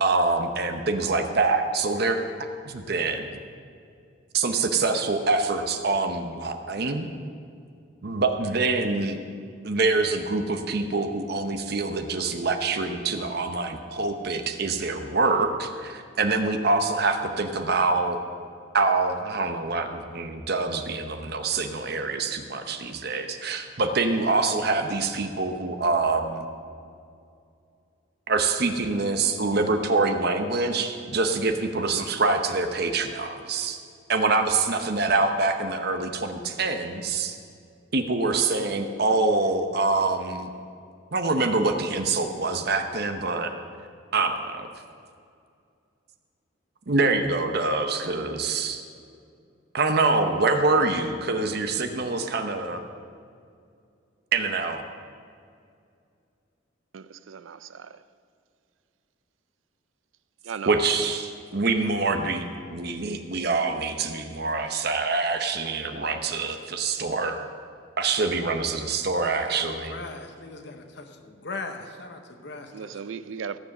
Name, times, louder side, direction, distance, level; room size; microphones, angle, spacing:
voice 1, 0.0-2.2 2.6-3.4 4.3-7.1 8.0-9.2 9.6-18.2 18.7-26.5 28.3-33.8 34.1-37.4 37.9-40.5 41.1-43.5 44.1-44.7 46.9-48.8 49.7-52.8 54.3-54.8 60.7-67.4 68.0-69.9, right 3 dB, 55° right, 0.8 m, -25 dB
voice 2, 56.9-58.0 60.4-60.8 72.7-73.6, right 6 dB, 85° right, 0.5 m, -37 dB
voice 3, 69.9-73.1, left 3 dB, 60° left, 0.9 m, -39 dB
15.0 x 7.2 x 6.5 m
head